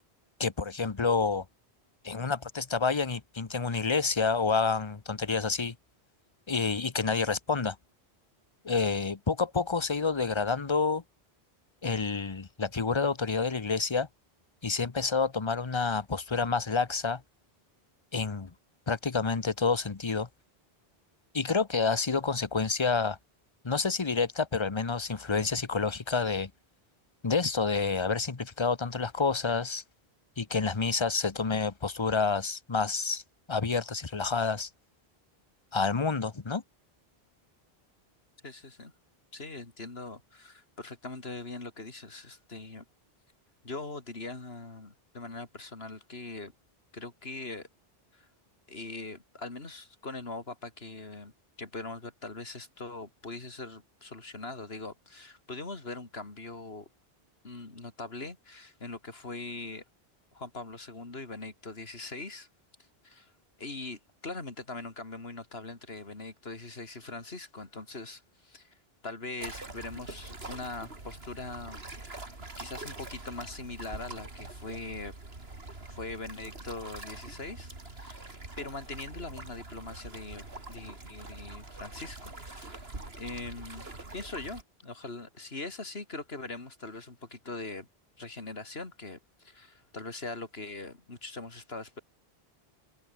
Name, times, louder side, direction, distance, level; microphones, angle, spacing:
voice 1, 0.4-1.4 2.0-5.7 6.5-7.8 8.6-11.0 11.8-14.1 14.6-17.2 18.1-18.5 18.9-20.3 21.3-23.2 23.6-26.5 27.2-29.8 30.4-33.2 33.5-34.7 35.7-36.6, left 4 dB, 30° left, 1.0 m, -28 dB
voice 2, 38.4-38.9 39.3-42.8 43.6-46.5 46.9-47.7 48.1-48.3 48.7-51.3 51.6-56.9 57.4-59.8 60.3-62.5 63.0-63.3 63.6-68.8 69.0-71.8 72.6-75.1 75.9-78.3 78.6-82.9 83.2-83.9 84.1-87.9 88.2-92.0, left 3 dB, 75° left, 3.4 m, -41 dB
sound 1, 69.4-84.6, right 2 dB, 70° right, 3.9 m, -44 dB
omnidirectional pair, 1.1 m